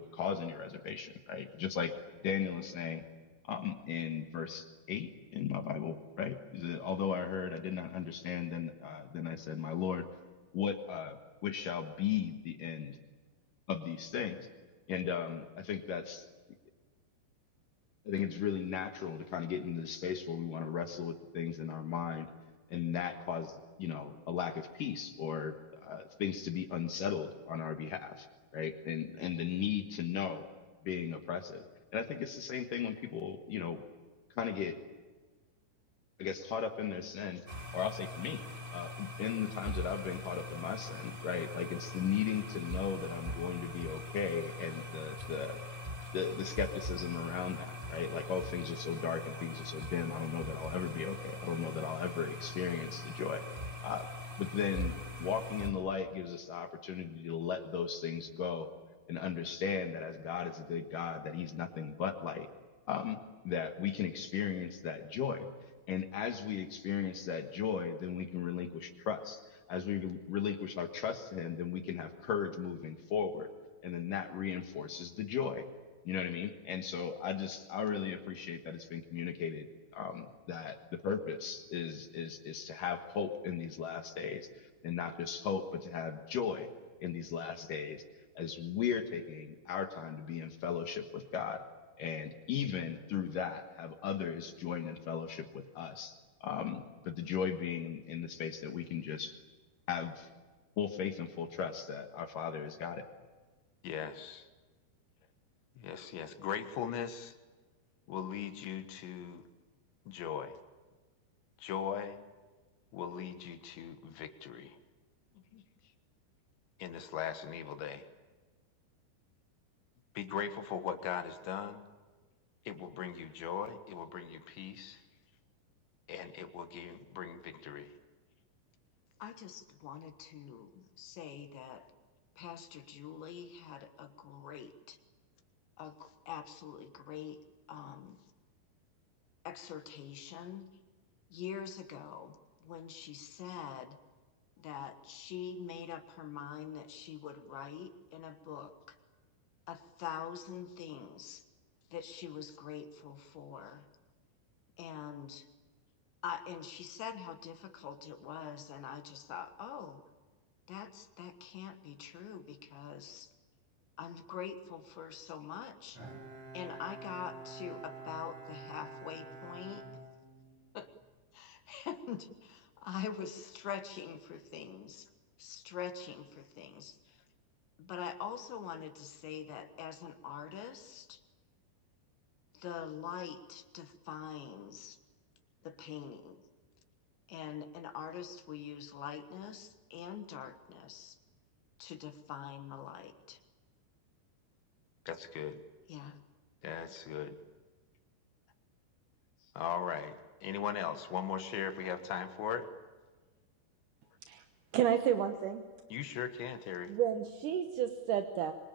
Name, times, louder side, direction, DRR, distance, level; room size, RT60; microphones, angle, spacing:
voice 1, 0.0-1.9 2.2-3.0 3.5-10.1 10.5-13.0 13.7-14.4 14.9-16.3 18.0-22.3 22.7-28.3 28.5-30.4 30.8-31.6 31.9-33.8 34.4-34.8 36.2-37.4 37.7-38.4 38.7-45.6 46.1-53.4 53.8-54.1 54.4-58.7 59.1-62.5 62.9-65.5 65.9-73.5 73.8-75.6 76.0-79.7 79.9-86.7 87.0-88.0 88.4-91.6 92.0-96.1 96.4-99.3 99.9-100.3 100.8-103.1, left 8 dB, 60° left, 6 dB, 2.7 m, -36 dB
sound 1, 37.5-55.7, left 1 dB, 20° right, 1.7 m, -42 dB
voice 2, 103.8-104.5 105.8-107.3 108.1-109.5 110.1-110.6 111.6-112.2 112.9-114.8 115.4-115.6 116.8-118.1 120.2-121.8 122.7-125.0 126.1-127.9 129.2-131.9 132.4-135.0 135.8-137.4 137.7-138.2 139.5-140.7 141.3-142.4 142.6-144.0 144.6-149.0 149.7-151.4 151.9-153.8 154.8-155.5 156.2-160.0 160.7-163.3 164.0-166.0 166.5-169.9 170.8-170.9 171.3-175.1 175.4-177.0 177.8-181.2 182.6-185.0 185.6-186.4 187.3-191.2 191.8-193.4 195.1-195.6 195.9-196.2 196.6-197.4 199.6-202.7 205.9-206.9, left 9 dB, 85° left, 8 dB, 3.9 m, -42 dB
Bowed string instrument, 165.9-170.8, right 3 dB, 35° right, 8.5 m, -48 dB
voice 3, 204.7-205.6 206.9-208.5, right 9 dB, 65° right, 6 dB, 2.1 m, -31 dB
25.0 x 25.0 x 8.9 m, 1.3 s
omnidirectional pair, 5.0 m